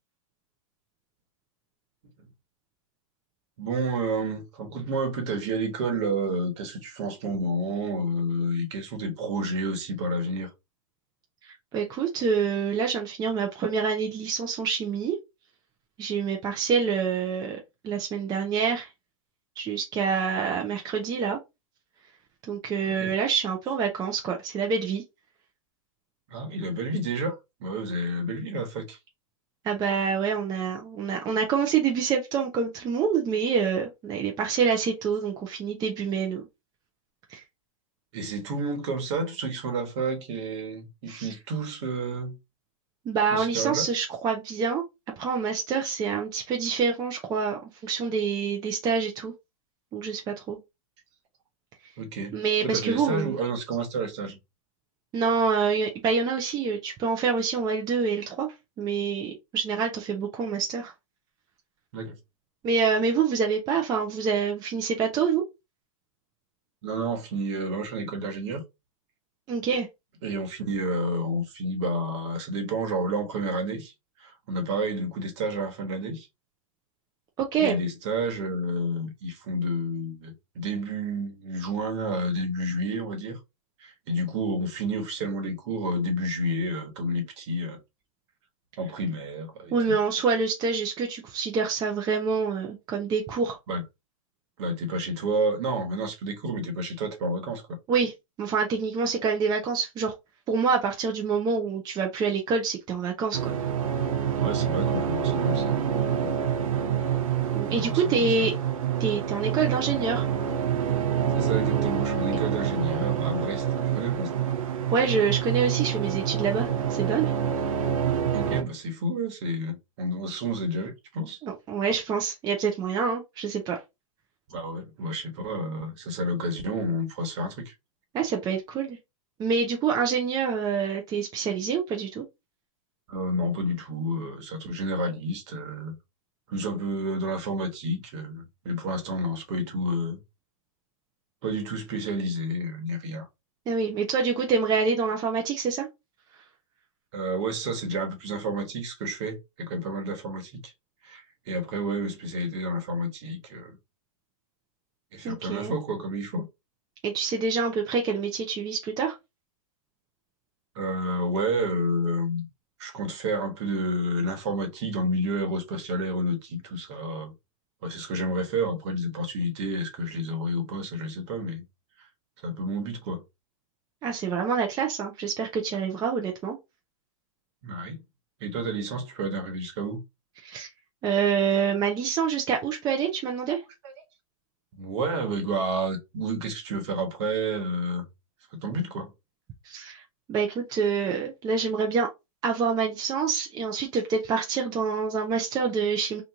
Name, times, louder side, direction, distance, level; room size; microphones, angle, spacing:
voice 1, 3.6-10.5 22.8-23.1 26.3-27.3 27.6-29.0 38.1-42.4 43.3-43.9 52.0-54.4 61.9-62.1 66.8-68.6 70.2-73.9 74.2-76.3 77.6-83.4 83.8-87.8 88.8-90.0 93.7-93.8 94.6-97.6 104.4-105.8 106.2-106.3 107.8-108.4 111.3-113.6 113.9-114.3 118.3-121.4 124.5-127.7 133.1-136.0 136.5-140.2 141.4-143.3 147.1-150.7 151.0-153.8 155.1-156.4 160.7-162.5 162.8-167.3 167.8-171.6 172.4-173.2 177.6-178.0 178.4-180.0 183.5-183.6 183.8-183.9 184.8-188.0 188.5-189.1, right 1 dB, 55° right, 1.4 m, -30 dB
voice 2, 11.4-15.2 16.0-18.9 19.6-21.4 22.5-25.0 29.6-36.4 37.3-37.4 41.1-41.3 43.1-44.8 45.2-49.3 49.9-50.6 52.3-53.4 55.1-60.9 62.6-65.4 69.5-69.9 77.4-77.8 89.7-93.6 97.9-98.1 98.4-100.1 100.5-103.5 107.5-108.5 109.0-110.3 114.9-117.3 121.4-123.8 128.1-129.0 129.4-132.2 143.7-145.9 155.2-155.7 157.0-159.2 174.0-176.6 180.4-180.7 181.0-183.6 189.6-190.0 190.3-192.1 192.4-196.2, right 5 dB, 20° right, 0.6 m, -26 dB
sound 1, 103.3-118.6, right 8 dB, 75° right, 0.8 m, -27 dB
3.0 x 2.5 x 3.5 m
hypercardioid pair, 140°, 18 cm